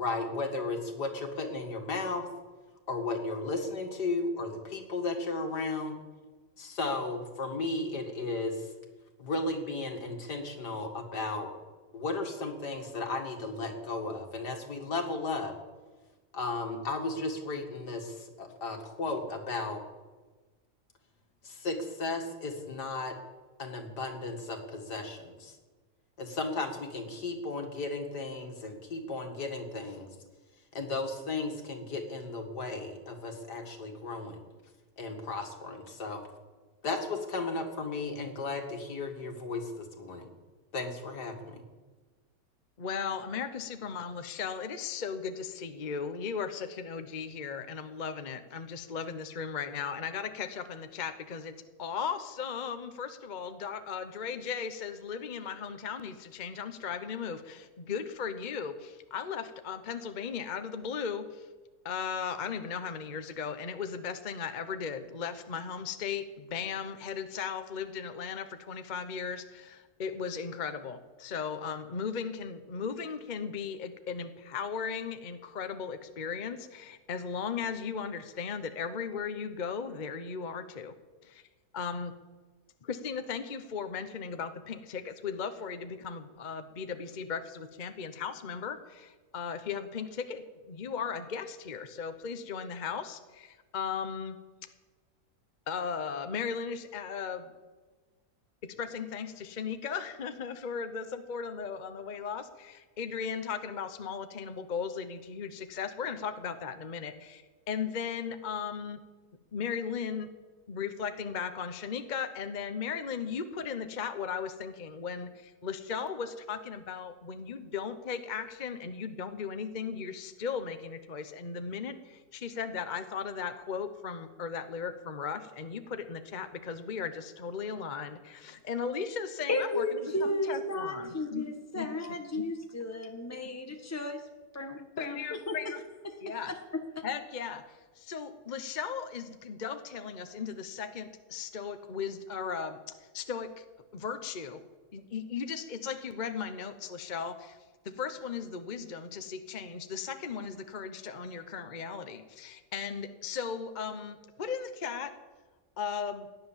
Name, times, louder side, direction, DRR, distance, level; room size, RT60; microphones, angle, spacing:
voice 1, 0.0-2.3 2.9-6.0 6.6-8.7 9.2-11.5 11.9-15.5 16.3-19.8 21.4-23.2 23.6-25.6 26.2-30.1 30.7-34.4 35.0-36.2 36.8-40.3 40.7-41.6, left 3 dB, 85° left, 4 dB, 2.6 m, -35 dB
voice 2, 42.8-51.5 51.8-61.5 61.8-80.9 81.2-81.4 81.7-82.2 82.8-94.4 95.7-97.5 98.6-109.0 109.5-110.3 110.7-131.4 131.7-131.9 132.3-132.4 135.0-135.8 136.2-136.5 137.0-143.6 143.9-144.6 144.9-147.6 147.8-155.2 155.8-156.3, left 6 dB, 35° left, 9 dB, 0.9 m, -37 dB
voice 3, 129.5-134.2 134.5-135.6 136.5-136.6, left 2 dB, 10° left, 5 dB, 1.3 m, -33 dB
17.5 x 10.0 x 7.3 m, 1.3 s
omnidirectional pair, 1.7 m